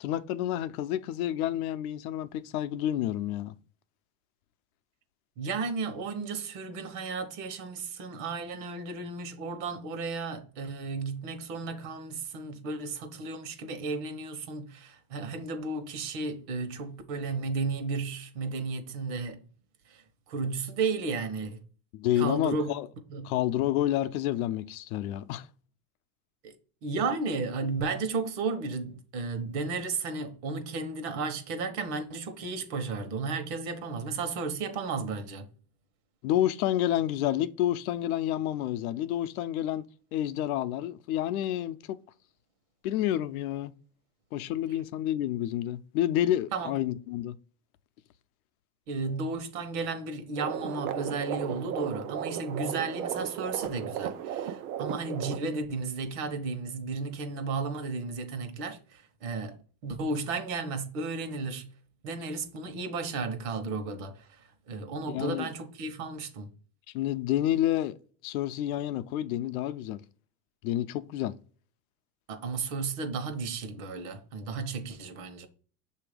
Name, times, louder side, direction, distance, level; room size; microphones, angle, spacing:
voice 1, 0.0-3.5 21.9-22.9 23.2-25.5 36.2-39.8 40.1-42.0 42.8-43.7 44.3-47.4 65.1-65.5 66.9-68.0 68.2-70.0 70.6-71.3, left 12 dB, 85° left, 0.6 m, -29 dB
voice 2, 5.4-19.4 19.9-21.6 22.2-22.7 23.1-23.3 26.4-26.5 26.8-35.5 46.5-46.7 48.9-61.7 62.0-66.5 72.3-75.5, right 4 dB, 55° right, 1.1 m, -34 dB
sound 1, 50.4-55.4, right 9 dB, 85° right, 0.7 m, -35 dB
6.8 x 2.8 x 4.9 m
supercardioid pair, 165°, 42 cm